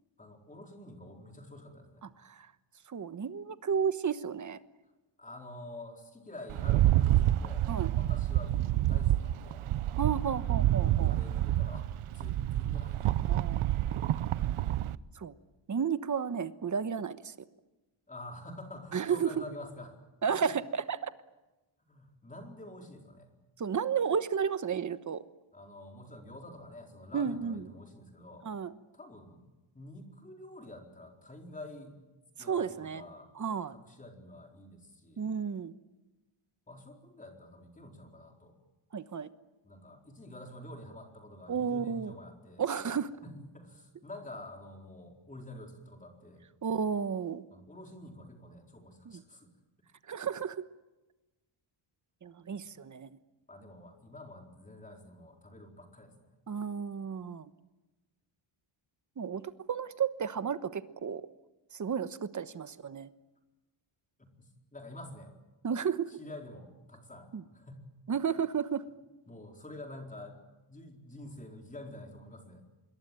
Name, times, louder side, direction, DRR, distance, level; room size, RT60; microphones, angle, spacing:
voice 1, 0.2-2.1 5.2-9.6 10.7-13.4 18.1-20.0 21.9-23.3 25.5-28.5 28.9-29.4 29.7-32.0 32.4-33.3 33.7-35.3 36.7-38.5 39.6-42.6 43.2-46.4 47.5-49.5 52.4-52.7 53.5-56.3 64.2-65.3 66.1-67.9 69.3-70.4 70.7-72.6, left 1 dB, 15° left, 2 dB, 4.4 m, -48 dB
voice 2, 2.9-4.6 7.7-7.9 10.0-11.2 13.3-13.8 15.2-15.3 15.7-17.3 18.9-19.3 20.2-21.1 23.6-25.2 27.1-27.6 28.4-28.8 32.4-33.0 33.3-33.7 35.2-35.7 38.9-39.3 41.5-42.1 42.6-43.1 46.6-47.4 49.1-49.2 50.1-50.6 52.2-53.1 56.5-57.5 59.2-59.4 59.7-61.2 61.7-63.1 65.6-66.1 67.3-67.4 68.1-68.8, right 7 dB, 35° right, 12 dB, 1.1 m, -32 dB
Rattle, 6.5-15.0, right 13 dB, 80° right, 0.9 m, -28 dB
26.5 x 22.0 x 9.0 m, 1.1 s
wide cardioid pair, 170°, 49 cm